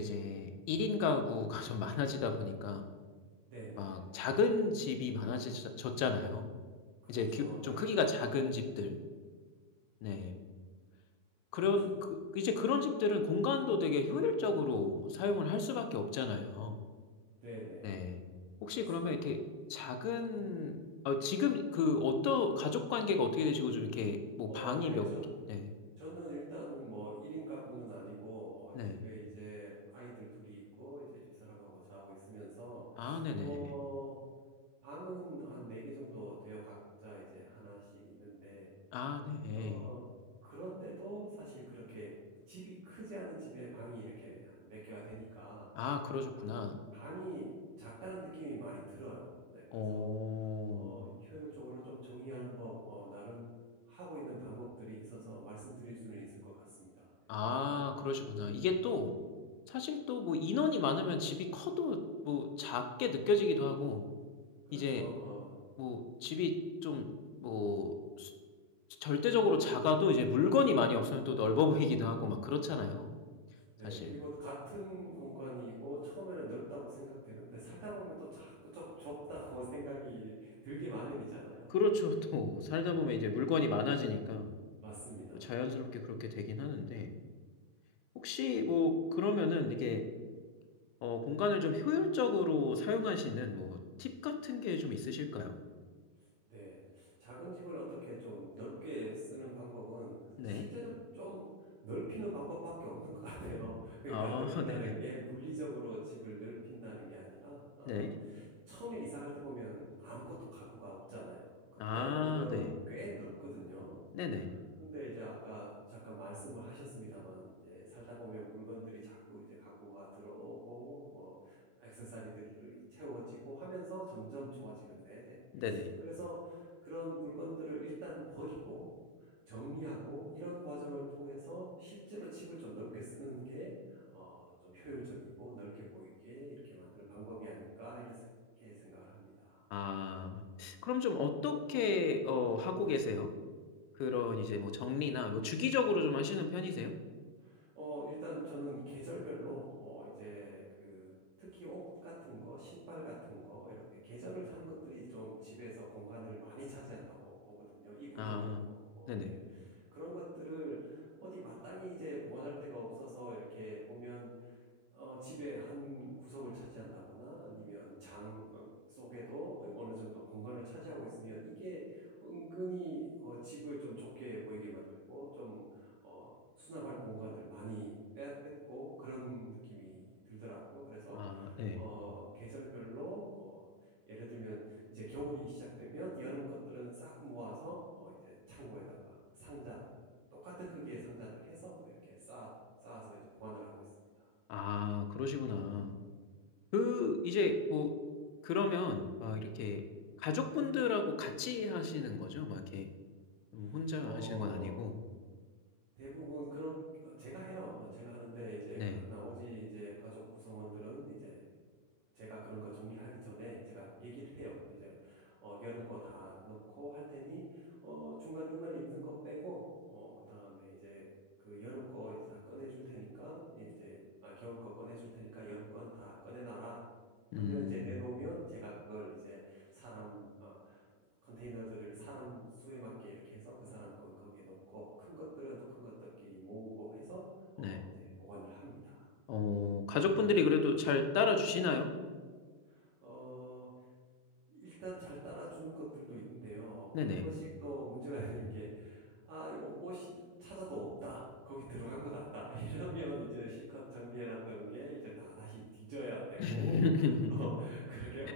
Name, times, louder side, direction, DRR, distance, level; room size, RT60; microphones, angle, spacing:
voice 1, 0.0-2.9 3.8-6.5 7.1-9.0 10.0-10.4 11.5-16.7 17.8-18.2 18.6-19.4 19.7-25.1 25.5-25.6 28.7-29.0 33.0-33.6 38.9-39.9 45.8-46.8 49.7-51.0 57.3-59.1 59.7-64.1 64.7-65.0 65.8-67.1 67.4-68.3 69.0-73.1 73.8-74.1 81.7-84.5 85.4-87.1 88.2-90.1 91.0-95.6 100.4-100.7 104.1-104.9 107.9-108.2 111.8-112.7 114.1-114.5 125.5-125.9 139.7-143.3 144.0-146.9 158.2-158.6 159.1-159.3 181.1-181.8 194.5-196.0 196.7-197.9 198.4-199.8 200.2-202.9 203.5-205.0 208.8-209.0 227.3-227.9 237.6-237.8 239.3-241.9 246.9-247.3 256.4-257.4, left 4 dB, 85° left, 7 dB, 2.8 m, -33 dB
voice 2, 3.5-4.0 7.0-7.9 11.6-11.7 17.3-18.0 18.8-19.3 24.4-25.2 26.0-34.2 34.8-38.7 39.5-40.1 40.4-42.1 42.5-45.8 46.0-46.4 46.9-47.5 47.8-50.0 50.7-53.5 53.9-57.1 64.7-65.6 73.8-81.7 84.8-85.5 85.8-85.9 96.5-111.5 111.9-114.0 114.3-128.9 129.2-138.2 138.6-139.7 147.4-151.1 151.4-164.6 164.9-176.3 176.6-190.0 190.3-192.5 192.8-193.9 194.2-194.3 203.6-204.8 206.0-206.7 207.0-211.4 212.1-219.6 219.9-221.1 221.4-226.8 227.3-230.9 231.2-237.2 237.6-239.1 242.7-243.9 244.5-258.3, right 1 dB, 75° right, -7 dB, 2.0 m, -46 dB
6.0 x 5.2 x 3.3 m, 1.5 s
omnidirectional pair, 5.0 m